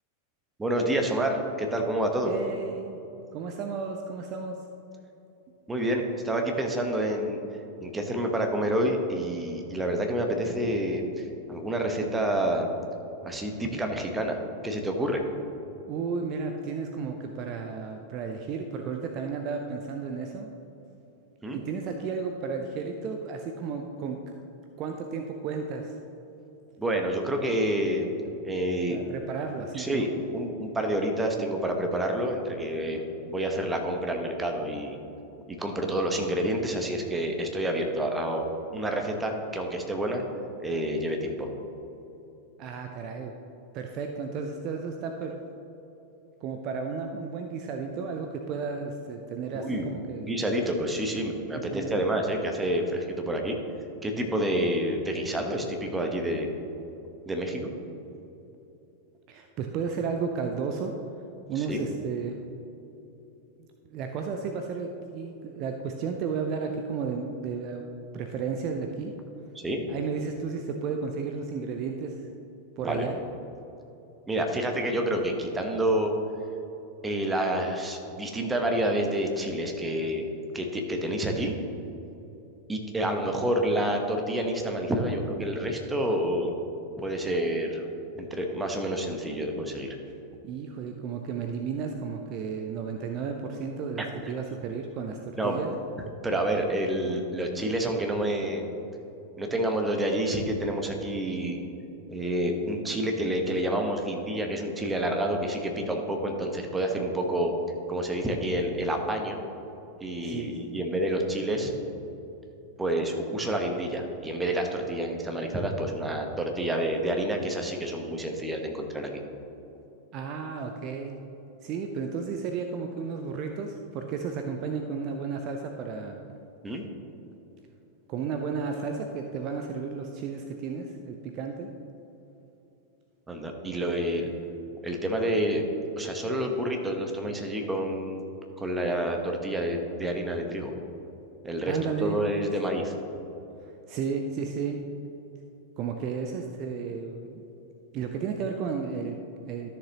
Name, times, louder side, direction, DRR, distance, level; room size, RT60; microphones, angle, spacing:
voice 1, 0.6-2.3 5.7-7.4 7.8-12.7 13.2-14.4 14.6-15.2 21.4-21.6 26.8-28.1 28.4-29.0 29.7-33.0 33.2-35.0 35.5-38.4 38.7-40.2 40.6-41.5 49.5-49.9 50.2-53.6 54.0-56.5 57.3-57.7 61.7-61.8 69.5-69.8 72.8-73.1 74.3-76.1 77.0-80.3 80.5-81.5 82.7-86.5 87.0-87.8 88.1-89.9 94.0-94.3 95.4-95.6 96.2-98.7 99.4-101.6 102.1-107.5 107.9-109.4 110.0-111.7 112.8-119.2 126.6-126.8 133.3-134.3 134.8-135.6 136.0-138.2 138.6-140.7 141.4-142.9, right 1 dB, 10° right, 2 dB, 1.1 m, -28 dB
voice 2, 2.2-3.0 3.3-4.6 15.8-20.5 21.5-24.2 24.8-26.0 28.9-30.1 42.6-43.3 43.7-45.4 46.4-50.3 51.5-52.0 59.3-60.9 61.5-62.4 63.8-67.9 68.1-69.1 69.9-72.3 72.8-73.2 90.4-95.7 110.2-110.5 120.1-121.2 121.6-126.4 128.1-131.7 141.7-142.2 143.6-144.8 145.8-147.4 147.9-149.7, right 5 dB, 40° right, 4 dB, 0.6 m, -33 dB
13.0 x 6.8 x 3.0 m, 3.0 s
figure-of-eight pair, 90°, 0 cm